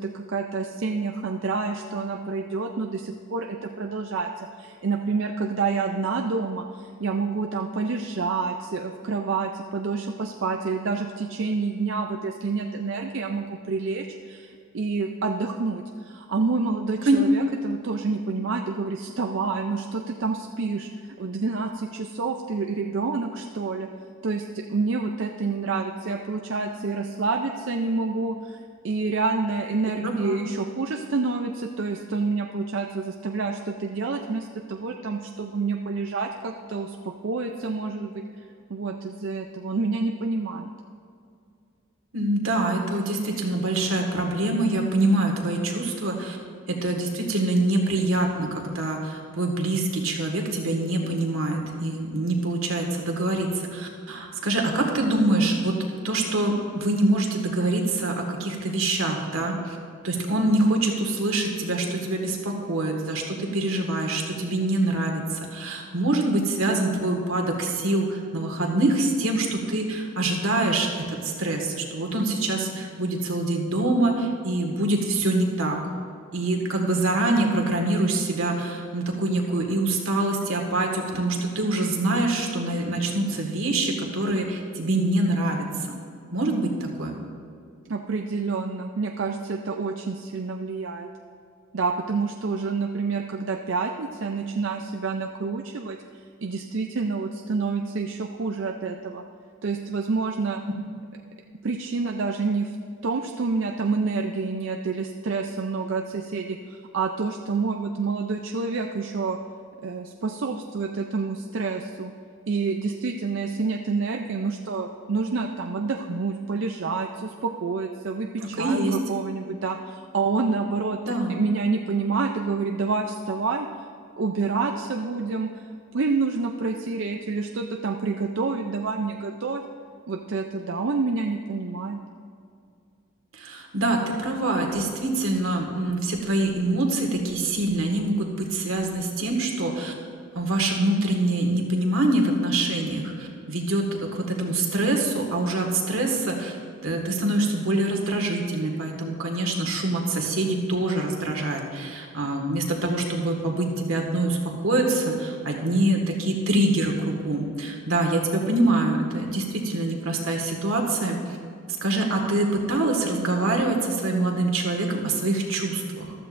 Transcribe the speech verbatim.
Это какая-то осенняя хандра, и что она пройдет, но до сих пор это продолжается. И, например, когда я одна дома, я могу там полежать э, в кровати, подольше поспать, или даже в течение дня, вот если нет энергии, я могу прилечь и отдохнуть. А мой молодой человек этого тоже не понимает и говорит: вставай, ну что ты там спишь? В двенадцать часов ты ребенок, что ли? То есть мне вот это не нравится. Я, получается, и расслабиться не могу, и реально энергия Ага. еще хуже становится. То есть он меня, получается, заставляет что-то делать вместо того, там, чтобы мне полежать, как-то успокоиться, может быть. Вот из-за этого он меня не понимает. М, Да, это вот действительно большая проблема. Я понимаю твои чувства. Это действительно неприятно, когда твой близкий человек тебя не понимает и не получается договориться. Скажи, а как ты думаешь, вот то, что вы не можете договориться о каких-то вещах, да? То есть он не хочет услышать тебя, что тебя беспокоит, за что ты переживаешь, что тебе не нравится. Может быть связан твой упадок сил на выходных с тем, что ты ожидаешь этот стресс, что вот он сейчас будет целый день дома и будет все не так. И как бы заранее программируешь себя на такую некую и усталость, и апатию, потому что ты уже знаешь, что на- начнутся вещи, которые тебе не нравятся. Может быть такое? Определенно. Мне кажется, это очень сильно влияет. Да, потому что уже, например, когда пятница, я начинаю себя накручивать, и действительно вот становится еще хуже от этого. То есть, возможно, э, причина даже не в том, что у меня там энергии нет или стресса много от соседей, а то, что мой вот молодой человек еще э, способствует этому стрессу. И действительно, если нет энергии, ну что, нужно там отдохнуть, полежать, успокоиться, выпить Так и чаю есть. какого-нибудь, да. А он, наоборот, Да. меня не понимает и говорит: давай вставай, убираться будем, пыль нужно протереть или что-то там приготовить, давай мне готовь. Вот это, да, он меня не понимает. Да, ты права, действительно, м, все твои эмоции такие сильные, они могут быть связаны с тем, что ваше внутреннее непонимание в отношениях ведет к вот этому стрессу, а уже от стресса э, ты становишься более раздражительной, поэтому, конечно, шум от соседей тоже раздражает. А, Вместо того, чтобы побыть тебе одной, успокоиться, одни такие триггеры кругом. Да, я тебя понимаю, это действительно непростая ситуация. Скажи, а ты пыталась разговаривать со своим молодым человеком о своих чувствах?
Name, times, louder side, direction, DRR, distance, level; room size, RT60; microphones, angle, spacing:
voice 1, 0.0-4.3 4.6-23.9 24.2-38.4 38.7-40.7 87.9-91.1 91.7-96.0 96.4-99.2 99.6-100.6 101.6-102.7 103.0-109.4 109.8-112.1 112.5-123.7 124.2-125.6 125.9-129.6 130.1-132.0, right 4 dB, 65° right, 3 dB, 0.5 m, -28 dB
voice 2, 30.0-30.4 42.1-46.4 46.7-59.8 60.0-75.8 76.3-85.9 86.3-87.2 118.4-119.0 121.0-121.3 133.3-139.9 140.3-146.6 146.8-154.4 154.6-161.4 161.8-166.1, right 2 dB, 90° right, 2 dB, 1.7 m, -25 dB
14.5 x 13.0 x 2.6 m, 2.4 s
head